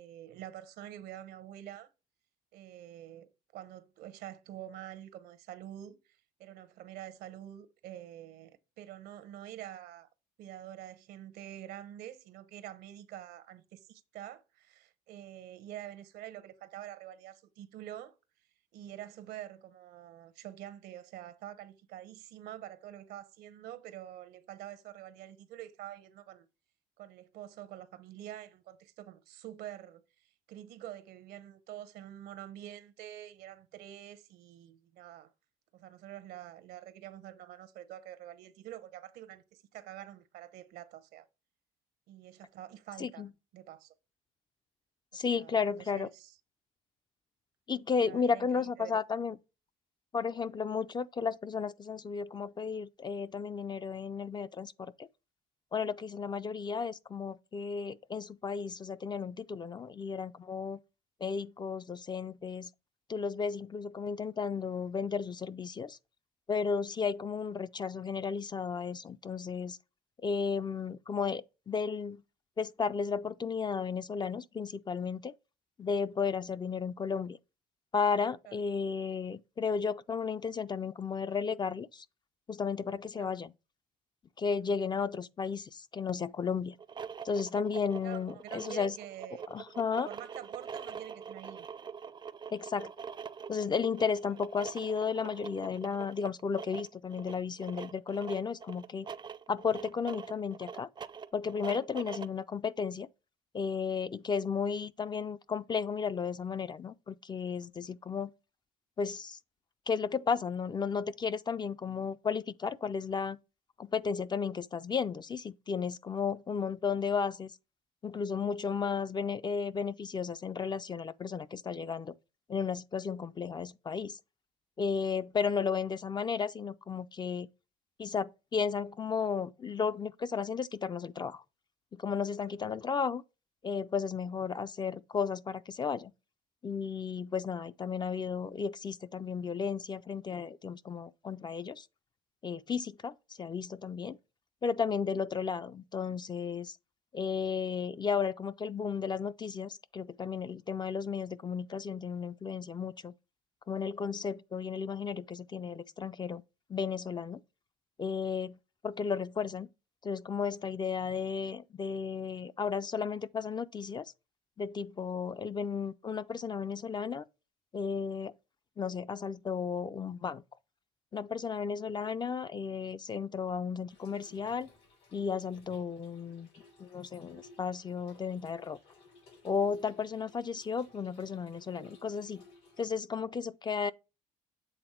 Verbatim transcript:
eh, la persona que cuidaba a mi abuela, eh, cuando tu- ella estuvo mal, como de salud, era una enfermera de salud, eh, pero no, no era cuidadora de gente grande, sino que era médica anestesista, eh, y era de Venezuela y lo que le faltaba era revalidar su título. Y era súper como choqueante, o sea, estaba calificadísima para todo lo que estaba haciendo, pero le faltaba eso de revalidar el título y estaba viviendo con, con el esposo, con la familia, en un contexto como súper crítico de que vivían todos en un monoambiente y eran tres y nada. O sea, nosotros la, la requeríamos dar una mano, sobre todo a que revalide el título, porque aparte de un anestesista cagan un disparate de plata, o sea, y ella estaba, y Sí, falta, de paso. O sí, sea, claro, claro. entonces Y que era, mira era que nos ha increíble ver pasado eso. también, por ejemplo, mucho que las personas que se han subido como a pedir eh, también dinero en el medio de transporte, bueno, lo que dicen la mayoría es como que en su país, o sea, tenían un título, ¿no? Y eran como médicos, docentes, tú los ves incluso como intentando vender sus servicios, pero sí hay como un rechazo generalizado a eso. Entonces, em, como de, del prestarles la oportunidad a venezolanos principalmente de poder hacer dinero en Colombia para, Claro, eh, creo yo, con una intención también como de relegarlos, justamente para que se claro. vayan, que lleguen a otros países, que no sea Colombia. Entonces Claro, también, como que no eso, o sea, quieren es, que, ajá, por más que aporten, no quieren que estén ahí. exacto. Entonces el interés tampoco ha sido de la mayoría de la, digamos, por lo que he visto también de la visión del, del colombiano, es como que aporte económicamente acá, porque primero termina siendo una competencia eh, y que es muy también complejo mirarlo de esa manera, ¿no? Porque es decir, como pues, ¿qué es lo que pasa? No, no, no te quieres también como cualificar cuál es la competencia también que estás viendo, ¿sí? Si tienes como un montón de bases, incluso mucho más bene- eh, beneficiosas en relación a la persona que está llegando en una situación compleja de su país. Eh, pero no lo ven de esa manera, sino como que quizá piensan como lo único que están haciendo es quitarnos el trabajo. Y como nos están quitando el trabajo, eh, pues es mejor hacer cosas para que se vayan. Y pues nada, y también ha habido y existe también violencia frente a, digamos, como contra ellos, eh, física, se ha visto también, pero también del otro lado. Entonces, eh, y ahora como que el boom de las noticias, que creo que también el tema de los medios de comunicación tiene una influencia mucho, como en el concepto y en el imaginario que se tiene del extranjero venezolano, eh, porque lo refuerzan. Entonces, como esta idea de, de ahora solamente pasan noticias de tipo, el ven- una persona venezolana, eh, no sé, asaltó un banco. Una persona venezolana eh, se entró a un centro comercial y asaltó un, no sé, un espacio de venta de ropa. O tal persona falleció por una persona venezolana y cosas así. Entonces es como que eso queda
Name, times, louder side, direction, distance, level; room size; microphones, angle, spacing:
voice 1, 0.0-1.9 2.5-6.0 6.4-10.1 10.4-18.1 18.7-26.5 27.0-30.0 30.5-35.3 35.7-41.3 42.1-43.2 43.5-43.9 45.1-46.3 48.0-48.9 78.5-78.6 83.2-83.3 88.0-89.5 90.1-91.7 94.3-94.4 132.4-132.5 143.4-143.5, right 12 dB, 80° right, 0.9 m, -47 dB
voice 2, 43.0-43.3 45.1-46.1 47.7-49.4 50.1-55.1 55.7-60.8 61.2-62.7 63.1-66.0 66.5-69.8 70.2-72.2 72.6-75.3 75.8-77.4 77.9-82.1 82.5-83.5 84.4-86.8 87.2-88.9 89.5-90.1 92.5-92.9 93.5-99.1 99.5-100.9 101.3-103.1 103.5-108.3 109.0-109.4 109.9-113.4 113.8-117.5 118.0-122.1 122.5-124.2 124.8-127.5 128.0-131.4 132.0-133.2 133.6-136.1 136.6-141.9 142.4-144.2 144.6-146.8 147.1-153.1 153.7-156.4 156.7-157.4 158.0-158.6 158.8-159.7 160.0-164.1 164.6-167.2 167.7-168.3 168.8-170.4 171.1-174.7 175.1-176.5 176.8-178.8 179.4-182.4 182.8-183.9, left 6 dB, 25° left, 0.4 m, -34 dB
sound 1, 86.7-102.4, right 6 dB, 25° right, 0.5 m, -44 dB
Trickle dribble / Fill (with liquid), 173.9-182.9, left 3 dB, 90° left, 3.4 m, -59 dB
8.0 x 3.4 x 4.5 m
supercardioid pair, 90°, 17 cm